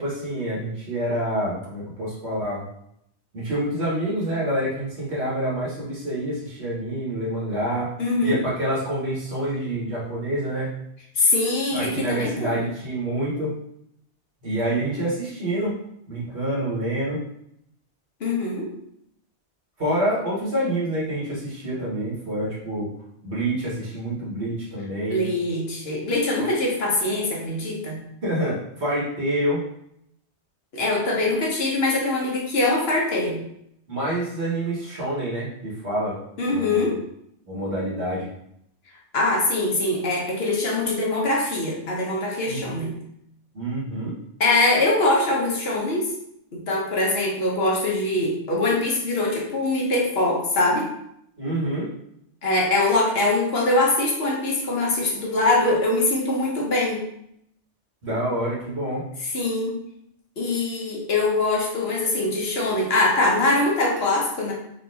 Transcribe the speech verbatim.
Tipo assim, a gente era, como é que eu posso falar? A gente tinha muitos amigos, né? A galera que a gente se inteirava era mais sobre isso aí, assistia anime, ler mangá, ia para Uhum. aquelas convenções de japonesa, né? Sim, Aqui aqui na minha também cidade tem. tinha muito. E aí a gente ia assistindo, brincando, lendo. Uhum. Fora outros animes, né, que a gente assistia também. Fora, tipo, Bleach, assisti muito Bleach também. Bleach. Bleach eu nunca tive paciência, acredita? Fairy Tail. É, eu também nunca tive, mas eu tenho uma amiga que ama Fartale. Mais animes shonen, né? Que fala Uhum. o, a modalidade. Ah, sim, sim. É, é que eles chamam de demografia. A demografia shonen. Uhum. É, eu gosto de alguns shonens. Então, por exemplo, eu gosto de. O One Piece virou tipo um hiperfoco, sabe? Uhum. É, é, um, lo- é um, quando eu assisto One Piece, como eu assisto dublado, eu me sinto muito bem. Da hora, que bom. Sim. E eu gosto, mas assim, de shonen. Ah, tá. Naruto é clássico, né?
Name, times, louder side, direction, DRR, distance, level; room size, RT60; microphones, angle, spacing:
voice 1, 0.0-2.6 3.3-7.9 8.2-10.8 11.7-13.6 14.4-15.8 16.1-17.2 19.8-22.9 23.2-25.3 28.2-29.6 33.9-36.2 36.5-37.0 37.5-38.3 42.4-42.7 43.5-44.2 51.4-51.9 58.0-59.1, right 1 dB, 70° right, -7 dB, 2.0 m, -27 dB
voice 2, 8.0-8.4 11.2-12.7 18.2-18.7 25.1-28.0 30.7-33.4 36.4-37.0 39.1-43.0 44.4-46.1 46.5-50.9 52.4-57.0 59.3-59.8 60.4-64.5, left 2 dB, 60° left, -2 dB, 1.2 m, -23 dB
4.5 x 3.5 x 2.8 m, 0.75 s
omnidirectional pair, 1.2 m